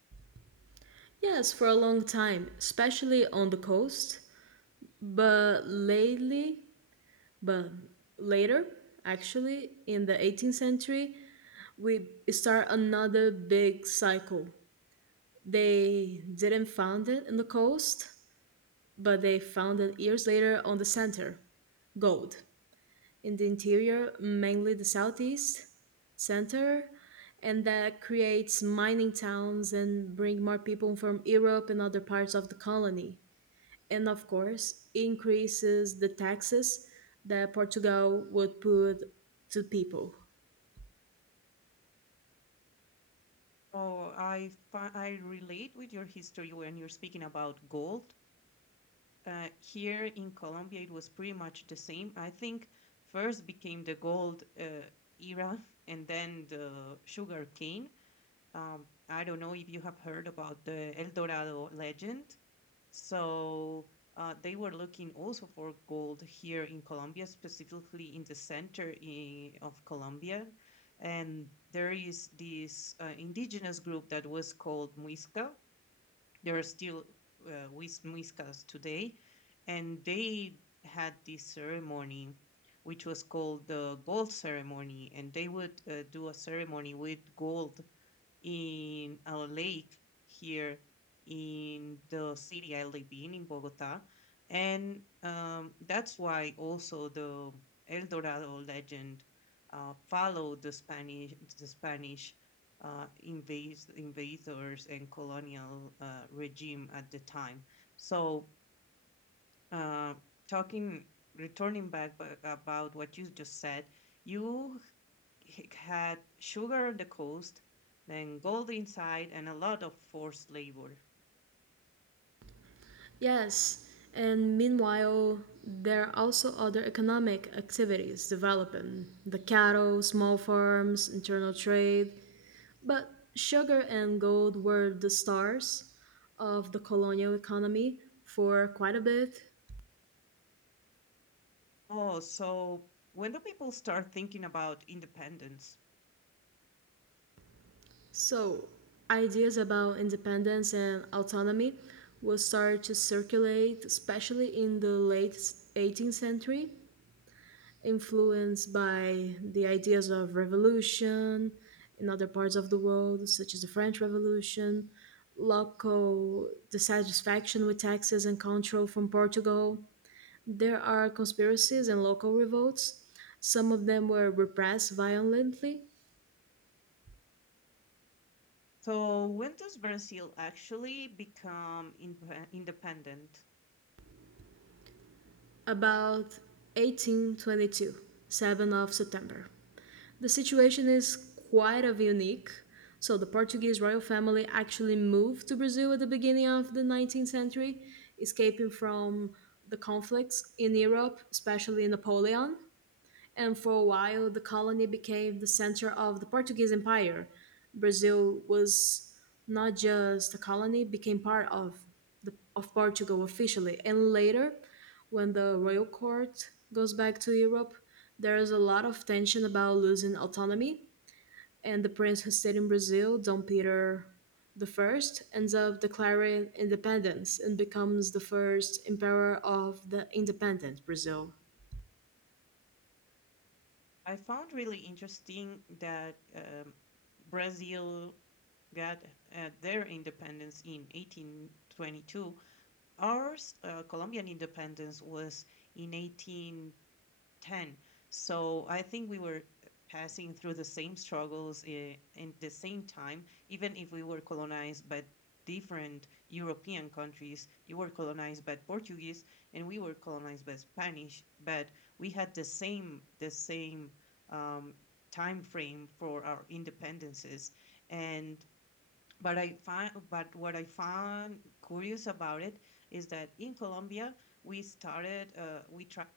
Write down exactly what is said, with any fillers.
Yes, for a long time, especially on the coast. But lately, but later, actually, in the eighteenth century, we start another big cycle. They didn't found it in the coast, but they found it years later on the center, gold. In the interior, mainly the southeast center, and that creates mining towns and bring more people from Europe and other parts of the colony. And of course, increases the taxes that Portugal would put to people. Oh, I fi- I relate with your history when you're speaking about gold. Uh, here in Colombia, it was pretty much the same. I think first became the gold uh, era and then the sugar cane. Um, I don't know if you have heard about the El Dorado legend. So uh, they were looking also for gold here in Colombia, specifically in the center i- of Colombia. And there is this uh, indigenous group that was called Muisca. There are still uh, Muis- Muiscas today, and they had this ceremony which was called the gold ceremony, and they would uh, do a ceremony with gold in a lake here in the city I live in, in Bogota. And um, that's why also the El Dorado legend uh, followed the Spanish, the Spanish uh, invas- invaders and colonial uh, regime at the time. So, uh, talking, returning back ba- about what you just said, you h- had sugar on the coast, then gold inside, and a lot of forced labor. Yes, and meanwhile, there are also other economic activities developing the cattle, small farms, internal trade. But sugar and gold were the stars of the colonial economy for quite a bit. Oh, so when do people start thinking about independence? So, ideas about independence and autonomy will start to circulate, especially in the late eighteenth century, influenced by the ideas of revolution in other parts of the world, such as the French Revolution, local dissatisfaction with taxes and control from Portugal. There are conspiracies and local revolts. Some of them were repressed violently. So when does Brazil actually become in- independent? About eighteen twenty-two, seventh of September. The situation is quite of unique. So the Portuguese royal family actually moved to Brazil at the beginning of the nineteenth century, escaping from the conflicts in Europe, especially Napoleon. And for a while, the colony became the center of the Portuguese Empire. Brazil was not just a colony, became part of the, of Portugal officially. And later, when the royal court goes back to Europe, there is a lot of tension about losing autonomy. And the prince who stayed in Brazil, Dom Peter the First, ends up declaring independence and becomes the first emperor of the independent Brazil. I found really interesting that um, Brazil got uh, their independence in eighteen twenty-two. Ours, uh, Colombian independence, was in eighteen ten. So I think we were uh, passing through the same struggles uh, in the same time, even if we were colonized by different European countries. You were colonized by Portuguese, and we were colonized by Spanish, but we had the same the same um, time frame for our independences. And but I find, but what I found curious about it is that in Colombia we started, uh, we tried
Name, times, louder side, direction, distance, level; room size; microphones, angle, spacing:
voice 1, 1.2-4.2 5.0-6.7 7.4-7.9 8.2-14.6 15.4-18.1 19.0-21.4 22.0-22.4 23.2-25.7 26.2-33.2 33.9-36.8 37.2-39.1 39.5-40.2 122.9-132.3 132.8-135.9 136.4-139.4 148.1-148.8 149.1-156.9 157.8-161.6 162.0-164.9 165.4-169.8 170.5-175.9 184.2-184.3 185.7-186.4 186.8-189.5 189.8-199.3 199.7-202.6 203.4-207.3 207.7-209.1 209.5-211.7 212.2-217.7 218.2-220.9 221.3-224.1 224.6-231.3, right 5 dB, 70° right, 0.6 m, -30 dB
voice 2, 43.7-48.0 49.2-52.9 53.1-54.9 55.2-57.9 58.5-62.2 62.9-63.8 64.2-75.5 76.4-77.0 77.4-79.4 79.7-82.3 82.8-87.7 88.4-89.8 90.3-90.8 91.3-97.6 97.9-99.2 99.7-102.3 102.8-108.5 109.7-110.2 110.5-111.0 111.3-114.9 115.4-117.5 118.1-121.0 141.9-142.8 143.1-145.8 178.8-183.4 234.0-236.7 237.2-238.1 238.7-241.5 241.8-242.6 243.0-246.7 247.4-249.4 249.9-255.0 255.5-263.9 264.3-264.7 265.1-268.4 269.2-274.1 274.4-276.0, left 3 dB, 35° left, 0.9 m, -41 dB
11.5 x 3.9 x 7.7 m
head